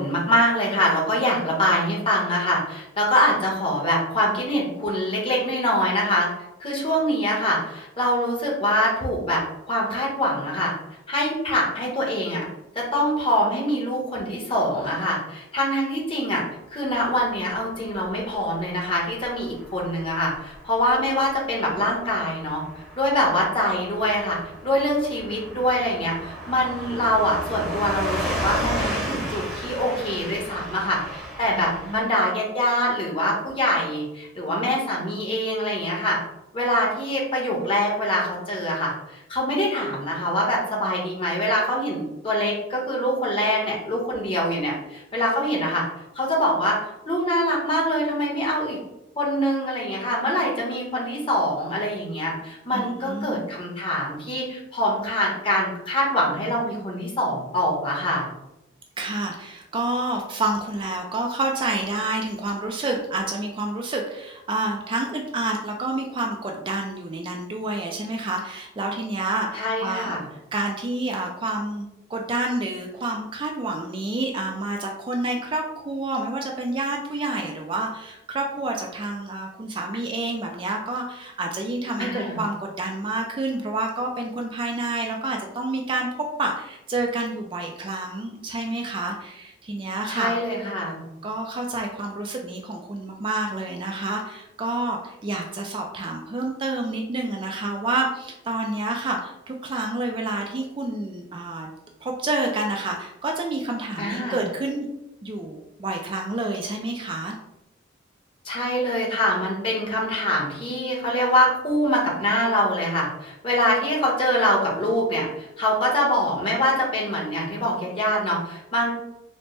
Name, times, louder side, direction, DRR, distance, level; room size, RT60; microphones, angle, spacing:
voice 1, 0.0-6.3 6.6-9.4 9.7-10.7 11.1-12.4 12.7-16.4 16.7-22.6 23.0-24.4 24.6-36.2 36.5-45.8 46.1-46.8 47.1-48.8 49.2-58.2 69.5-70.2 82.0-82.4 90.1-91.0 104.0-104.4 108.4-118.9, equal, 30° left, -3 dB, 0.9 m, -24 dB
Car passing by / Truck, 17.7-32.0, equal, ahead, 0.8 m, -34 dB
voice 2, 31.5-32.1 52.7-53.4 59.0-70.2 70.5-86.1 86.4-90.3 91.2-101.7 102.0-104.9 105.2-107.3, right 2 dB, 25° right, 2 dB, 0.3 m, -28 dB
4.2 x 2.1 x 3.1 m, 0.90 s
head